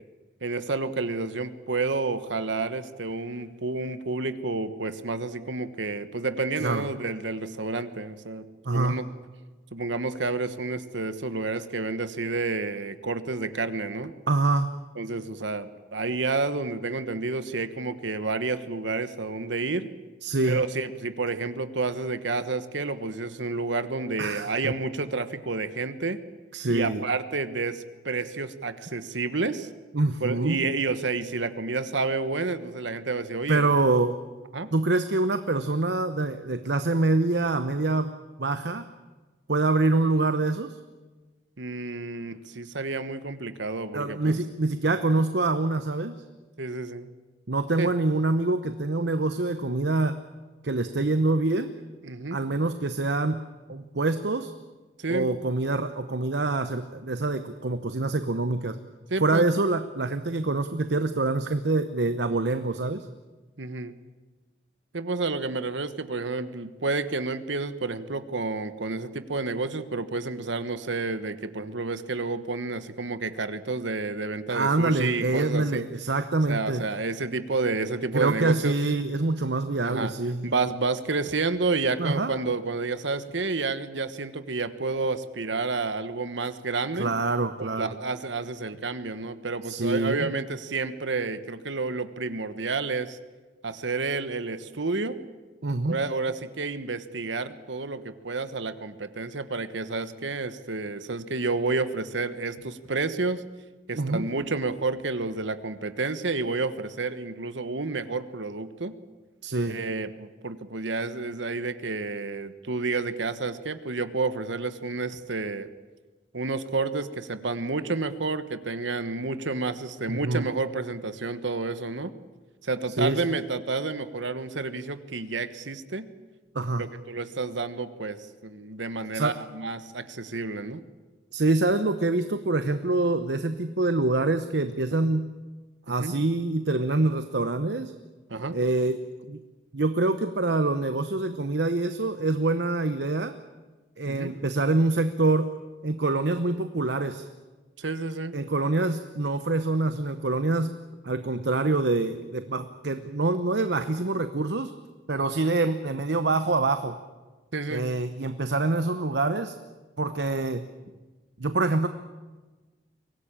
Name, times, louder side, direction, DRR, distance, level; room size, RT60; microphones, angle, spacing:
voice 1, 0.4-9.0 9.7-14.1 15.0-19.9 20.4-26.2 26.7-29.7 30.2-33.6 34.5-34.7 41.6-44.3 46.6-47.1 47.8-47.9 52.0-52.4 55.0-55.3 59.1-59.5 63.6-64.0 64.9-75.8 76.5-78.8 79.8-80.1 80.4-87.1 87.6-93.2 93.6-95.2 95.8-103.4 103.9-108.9 109.7-115.7 116.3-122.1 122.6-126.1 126.8-130.8 136.0-136.1 138.3-138.6 144.1-144.3 147.8-148.4 157.5-157.9, right 3 dB, 90° right, 12 dB, 1.3 m, -30 dB
voice 2, 8.6-9.0 14.3-14.7 20.2-20.6 24.2-24.7 26.5-27.0 29.9-30.6 33.5-34.2 34.7-38.1 38.4-38.8 39.5-40.8 43.9-46.1 47.5-50.2 50.6-51.7 52.3-53.4 53.7-54.5 55.1-58.8 59.2-63.1 74.5-76.8 78.1-80.5 82.0-82.3 86.9-87.9 89.6-90.3 95.6-96.0 104.0-104.2 109.4-109.8 120.1-120.5 123.0-123.2 126.5-126.9 129.1-129.3 131.3-135.3 135.9-137.9 138.5-139.4 139.7-143.3 144.0-145.5 145.8-147.3 148.3-150.7 151.0-154.7 155.1-157.0 157.7-159.5 160.0-160.6 161.4-161.9, right 2 dB, 70° right, 10 dB, 0.9 m, -25 dB
23.5 x 18.5 x 8.9 m, 1.2 s
head